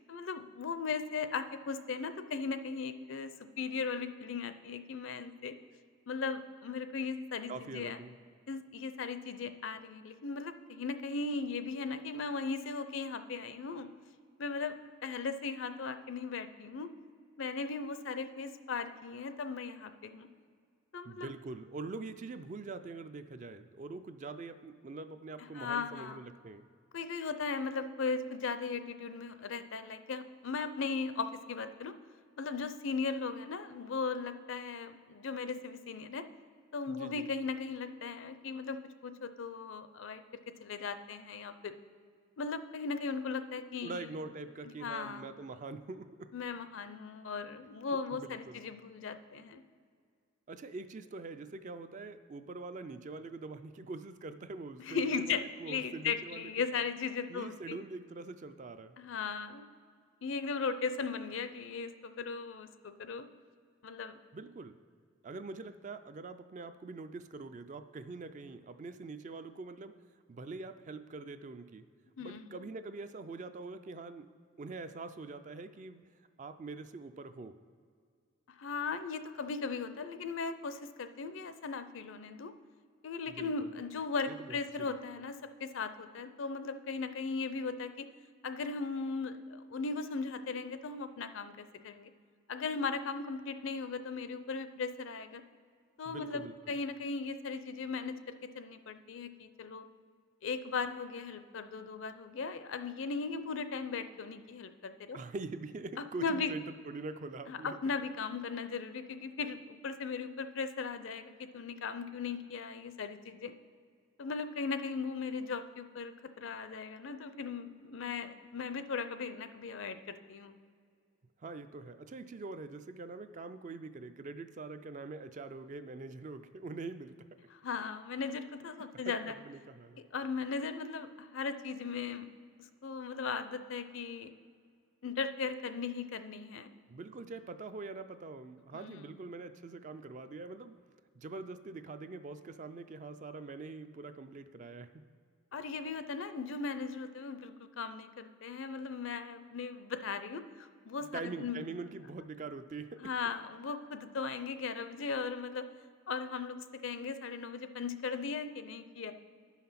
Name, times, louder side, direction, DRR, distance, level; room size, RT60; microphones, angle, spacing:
voice 1, 0.1-3.3 3.6-5.5 6.1-8.0 8.5-13.9 14.4-14.7 15.0-16.9 17.4-20.3 20.9-21.3 25.5-26.2 26.9-31.9 32.4-36.2 36.7-38.8 39.0-41.7 42.4-44.1 44.8-45.2 46.3-49.6 54.8-57.8 59.0-59.7 60.2-63.3 63.8-64.2 72.2-72.6 78.6-82.5 83.0-88.1 88.4-92.1 92.5-95.4 96.0-98.2 98.4-99.8 100.4-105.2 106.0-106.5 107.5-113.5 114.2-120.5 127.6-129.3 130.1-132.3 132.8-134.3 135.0-136.7 138.7-139.1 145.5-151.6 153.0-155.7 156.1-159.1, left 5 dB, 65° left, 10 dB, 0.5 m, -37 dB
voice 2, 7.5-8.1 21.0-26.6 36.9-37.3 43.8-46.3 48.1-48.6 50.5-56.7 57.3-58.9 64.3-64.8 65.2-69.9 70.3-71.9 72.2-74.3 74.6-76.0 76.4-77.6 83.3-83.8 84.3-85.0 96.1-96.8 105.1-107.8 121.4-127.2 129.0-130.0 136.9-140.7 141.1-145.0 151.1-153.1, right 3 dB, 35° right, 11 dB, 0.3 m, -44 dB
10.0 x 5.7 x 5.7 m, 2.2 s
head